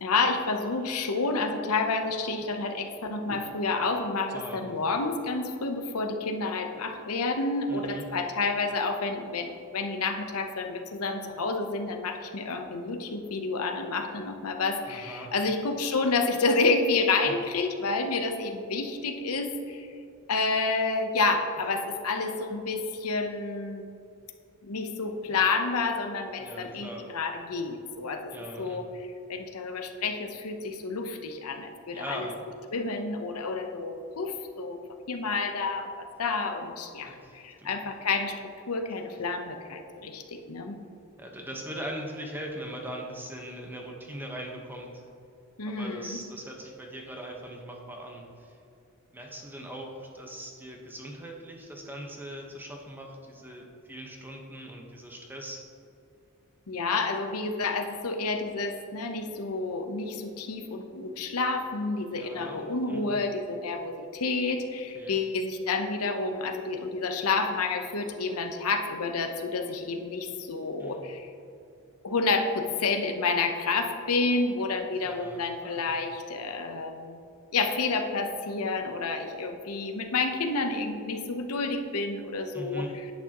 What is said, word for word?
Ja, ich versuche schon. Also, teilweise stehe ich dann halt extra noch mal früher auf und mache das dann morgens ganz früh, bevor die Kinder halt wach werden. Oder Mhm. zwar teilweise auch, wenn wenn wenn die nachmittags, wenn wir zusammen zu Hause sind, dann mache ich mir irgendwie 'n YouTube-Video an und mache dann noch mal was. Aha. Also, ich gucke schon, dass ich das irgendwie reinkriege, weil mir das eben wichtig ist. Äh, ja, aber es ist alles so 'n bisschen nicht so planbar, sondern wenn's Ja, dann irgendwie klar. grade geht, so. Also, es ist Ja, ja. so, wenn ich darüber spreche, es fühlt sich so luftig an, als würde alles Ah. so schwimmen oder oder so puff, so von hier mal da und was da und ja, einfach keine Struktur, keine Planbarkeit so richtig, ne? Ja, d das würde einem natürlich helfen, wenn man da 'n bisschen 'ne Routine reinbekommt. Aber das das Mhm. hört sich bei dir grade einfach nicht machbar an. Merkst du denn auch, dass dir gesundheitlich das Ganze zu schaffen macht, diese vielen Stunden und dieser Stress? Ja, also, wie gesagt, es ist so eher dieses, ne, nicht so nicht so tief und gut schlafen, diese innere Ja, Unruhe, mhm. diese Nervosität, Okay. die sich dann wiederum also, die und dieser Schlafmangel führt eben dann tagsüber dazu, dass ich eben nicht so Mhm. hundert Prozent in meiner Kraft bin, wo dann wiederum Ja, dann klar. vielleicht, ähm, ja, Fehler passieren oder ich irgendwie mit meinen Kindern irgendwie nicht so geduldig bin oder so. Mhm.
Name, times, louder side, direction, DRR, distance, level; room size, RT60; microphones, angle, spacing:
voice 1, 0.0-19.9 20.3-23.8 24.6-28.3 28.6-32.3 32.7-34.8 35.1-38.4 38.7-40.8 45.6-46.2 56.7-71.3 72.0-77.2 77.5-82.8, left 3 dB, 85° left, 5 dB, 0.8 m, -29 dB
voice 2, 4.3-4.9 7.6-8.0 14.9-15.3 25.3-25.4 26.4-27.1 28.3-28.8 31.9-32.5 37.0-37.8 41.2-45.1 45.7-48.6 49.1-55.6 62.1-63.2 64.9-65.2 70.8-71.0 75.0-75.9 82.5-82.9, right 1 dB, 10° right, 0 dB, 1.1 m, -41 dB
10.5 x 8.9 x 3.0 m, 2.5 s
head